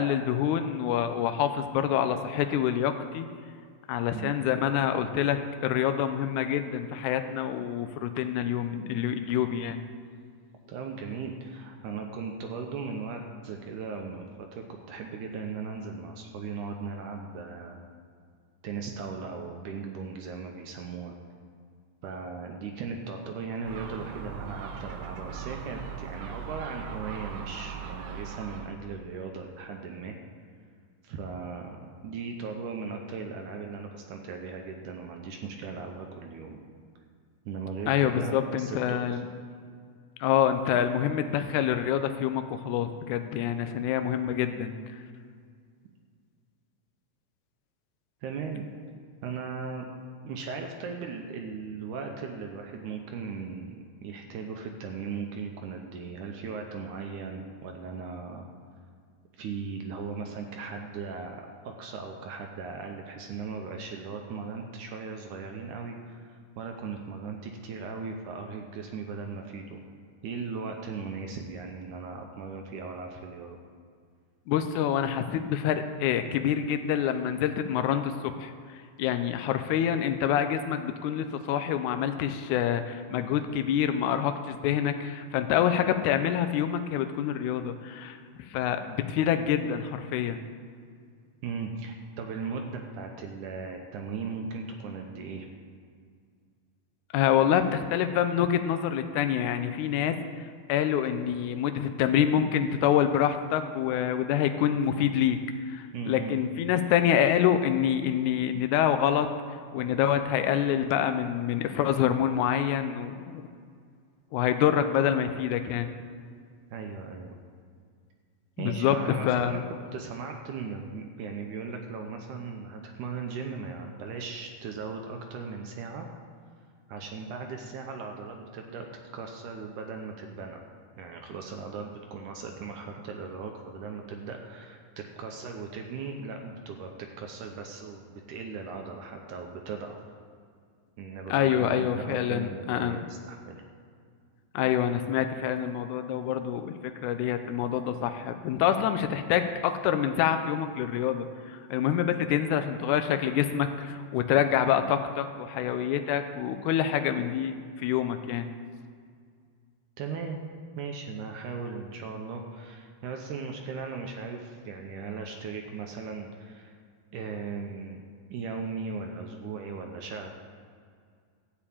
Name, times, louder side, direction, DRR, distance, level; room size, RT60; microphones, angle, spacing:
voice 1, 0.0-3.3 3.9-9.8 37.9-39.3 40.2-44.7 74.5-78.5 79.0-88.2 88.5-90.4 97.1-100.2 100.7-105.4 105.7-109.3 109.7-113.4 114.3-115.9 118.6-119.0 119.2-119.6 141.3-143.1 144.5-158.5, left 10 dB, 80° left, 8 dB, 1.8 m, -26 dB
voice 2, 10.7-17.8 18.6-21.2 22.0-30.2 31.0-36.6 37.5-39.2 48.2-48.7 49.2-49.9 50.2-58.5 59.4-69.8 70.2-73.6 91.4-95.5 105.9-106.4 116.7-117.4 118.6-119.6 119.9-126.1 126.9-128.9 129.1-130.6 131.0-136.9 137.2-140.2 141.0-143.6 160.0-160.4 160.8-166.7 167.1-168.0 168.3-170.3, right 5 dB, 70° right, 3 dB, 2.1 m, -38 dB
Gull seagull, 23.6-28.7, right 7 dB, 90° right, 2.7 m, -39 dB
13.0 x 4.8 x 8.6 m, 2.1 s
omnidirectional pair, 4.1 m